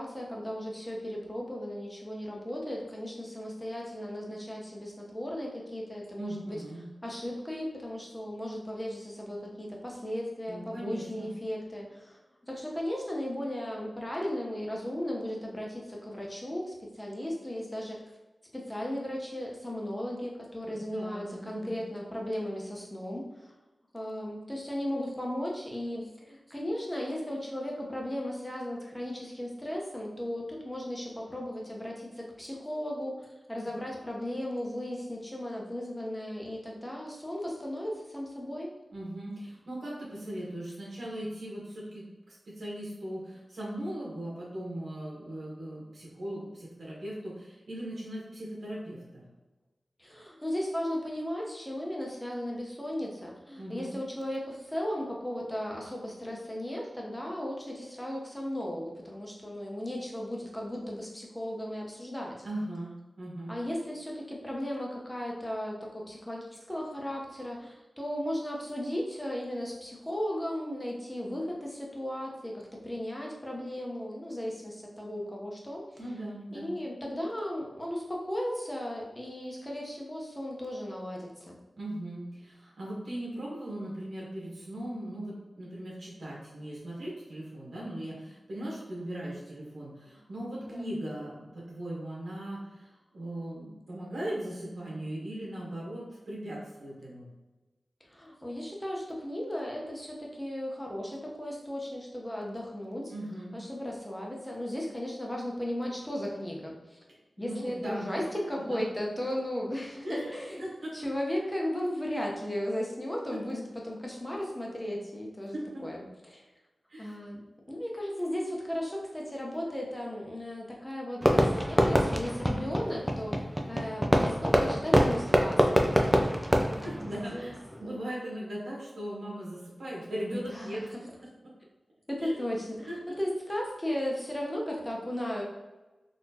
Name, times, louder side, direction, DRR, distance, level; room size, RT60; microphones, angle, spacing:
voice 1, 0.0-6.6 7.0-12.2 12.5-18.0 18.5-23.5 23.9-38.7 50.0-62.4 63.5-75.8 76.5-81.6 90.7-91.0 98.1-103.1 103.5-107.0 107.4-110.6 110.9-116.4 117.0-117.4 117.7-125.9 126.2-127.5 127.8-128.0 130.3-131.0 132.1-135.4, left 1 dB, 10° left, -2 dB, 0.9 m, -36 dB
voice 2, 6.2-6.9 10.5-11.3 20.6-21.8 38.9-49.2 53.6-53.9 62.4-63.6 76.0-76.7 81.8-97.3 103.1-103.6 107.4-108.1 108.3-108.8 110.0-110.3 110.6-110.9 115.5-115.8 116.9-117.1 126.8-131.1 132.2-132.5 132.9-133.2, right 1 dB, 75° right, -6 dB, 1.4 m, -39 dB
Fireworks, 121.2-127.7, equal, 5° right, 0.5 m, -25 dB
4.1 x 2.9 x 2.8 m, 1.1 s
wide cardioid pair, 70°, 0 cm